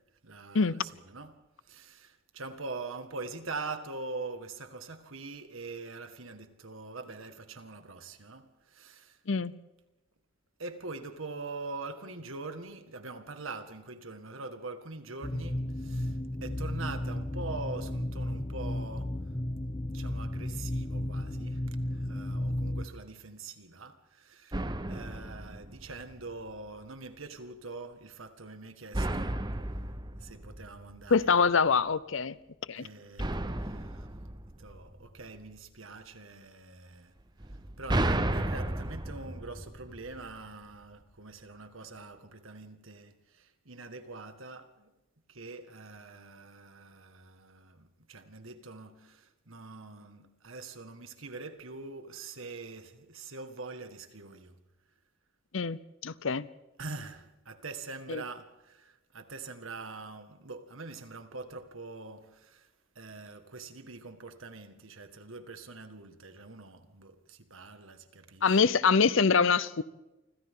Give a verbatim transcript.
la, Mm. la serie, no? Ci ha un po', un po' esitato questa cosa qui e alla fine ha detto, vabbè, dai, facciamo la prossima, no? Mm. E poi dopo alcuni giorni, abbiamo parlato in quei giorni, ma però dopo alcuni giorni è tornata un po' su un tono un po', diciamo, aggressivo quasi, eh, o comunque sulla difensiva, eh, dicendo non mi è piaciuto il fatto che mi hai chiesto se potevamo Questa andare. cosa qua, ok, ok. E ho detto, ok, mi dispiace, però era talmente un grosso problema, come se era una cosa completamente inadeguata, che eh, cioè, mi ha detto no, no, adesso non mi scrivere più, se, se ho voglia ti scrivo io. Mm, ok. A te Sì. sembra, a te sembra, boh, a me mi sembra un po' troppo eh, questi tipi di comportamenti, cioè tra due persone adulte, cioè uno boh, si parla, si A me, capisce. a me sembra una scusa.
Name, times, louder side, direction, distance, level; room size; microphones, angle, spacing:
voice 1, 0.2-9.2 10.6-19.2 19.9-21.6 21.9-29.4 30.2-31.3 32.8-34.1 34.6-37.1 37.8-44.9 45.3-54.6 56.8-62.7 63.0-68.6, right 3 dB, 80° right, 1.9 m, -44 dB
sound 1, 15.2-22.9, left 1 dB, 25° left, 0.9 m, -34 dB
sound 2, 24.5-26.4 28.9-31.4 33.2-35.4 37.4-40.5, right 1 dB, 20° right, 0.9 m, -34 dB
voice 2, 31.1-32.3 32.7-32.9 55.5-56.5 58.1-58.2 68.4-69.8, left 5 dB, 70° left, 0.7 m, -25 dB
28.5 x 26.0 x 3.9 m
head